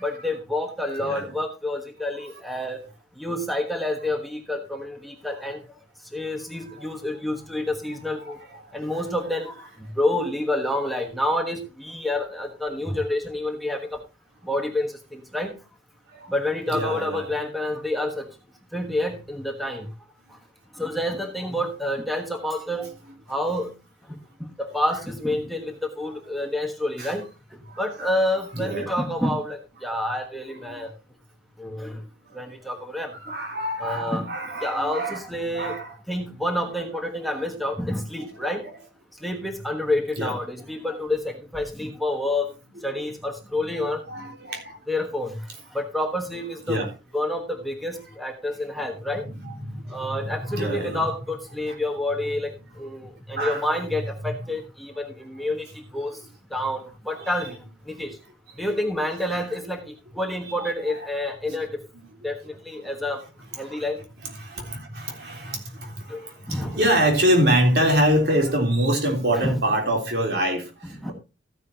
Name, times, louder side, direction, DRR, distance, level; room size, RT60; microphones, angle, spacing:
voice 1, 0.0-2.8 3.2-5.6 6.1-8.4 8.7-9.5 10.0-14.0 14.4-15.5 16.3-18.2 18.7-19.9 20.8-22.9 23.3-23.7 24.6-27.3 27.8-30.9 31.6-32.0 32.3-33.1 33.8-34.3 34.6-35.7 36.1-38.6 39.2-42.5 42.8-44.0 44.9-45.4 45.7-46.8 47.1-49.3 49.9-52.5 52.8-55.7 55.9-56.1 56.5-57.5 57.9-58.1 58.6-59.8 60.2-61.7 62.2-62.4 62.6-63.2 63.6-64.0 66.1-66.2 66.5-66.8 69.4-69.6 71.0-71.1, left 1 dB, ahead, 2 dB, 1.3 m, -28 dB
voice 2, 0.9-1.3 8.2-8.3 16.7-17.3 27.0-27.1 27.8-28.1 28.5-28.9 33.1-35.2 35.5-35.9 37.4-37.5 38.4-38.8 40.2-40.4 44.1-44.6 46.7-46.9 49.2-49.7 50.1-51.0 51.7-51.8 53.4-53.7 54.2-54.4 57.2-57.3 59.3-59.4 60.5-61.0 61.5-61.6 64.2-65.9 66.5-70.6, right 1 dB, 60° right, 2 dB, 3.5 m, -25 dB
14.5 x 9.5 x 2.8 m, 0.28 s
head